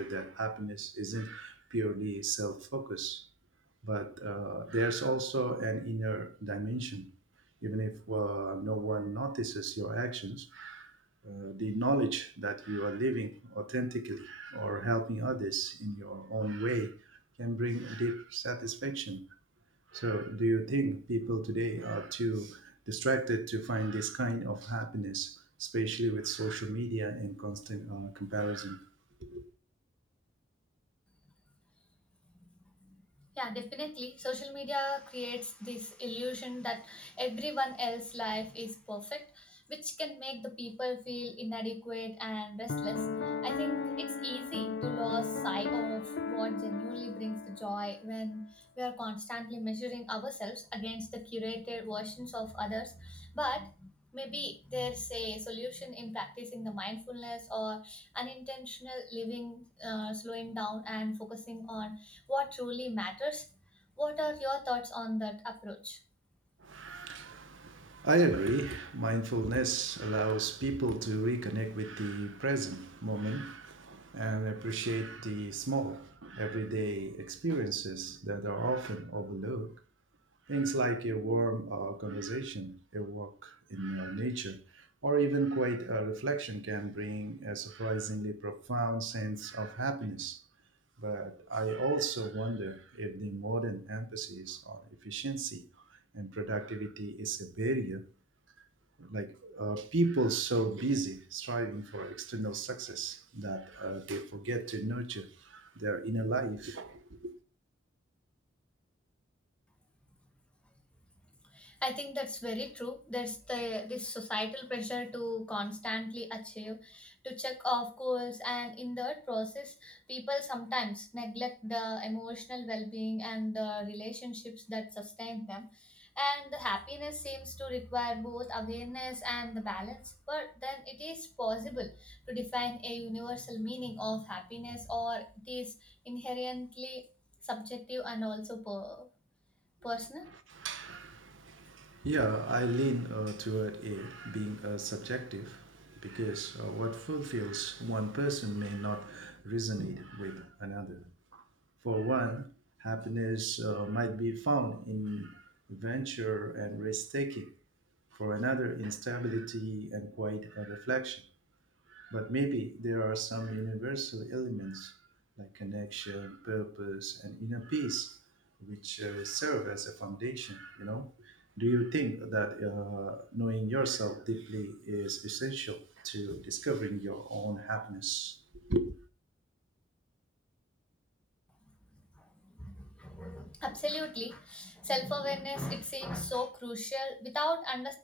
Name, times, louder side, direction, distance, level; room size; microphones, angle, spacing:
voice 1, 0.0-3.3 3.8-7.1 7.6-10.9 11.2-16.9 17.4-19.2 19.9-28.8 29.2-29.4 66.6-79.7 80.5-90.4 91.0-95.6 96.1-98.0 99.0-107.3 140.5-151.4 151.8-152.5 152.8-157.5 158.2-161.3 161.9-165.0 165.4-168.2 168.6-178.4 178.6-179.0, right 2 dB, 80° right, 1.3 m, -34 dB
voice 2, 33.4-63.4 64.0-66.0 111.5-137.0 137.4-139.1 139.8-140.3 182.2-182.3 182.6-188.0, left 1 dB, 5° left, 1.6 m, -37 dB
Piano, 42.7-48.0, left 5 dB, 55° left, 0.4 m, -36 dB
9.8 x 8.5 x 5.6 m
head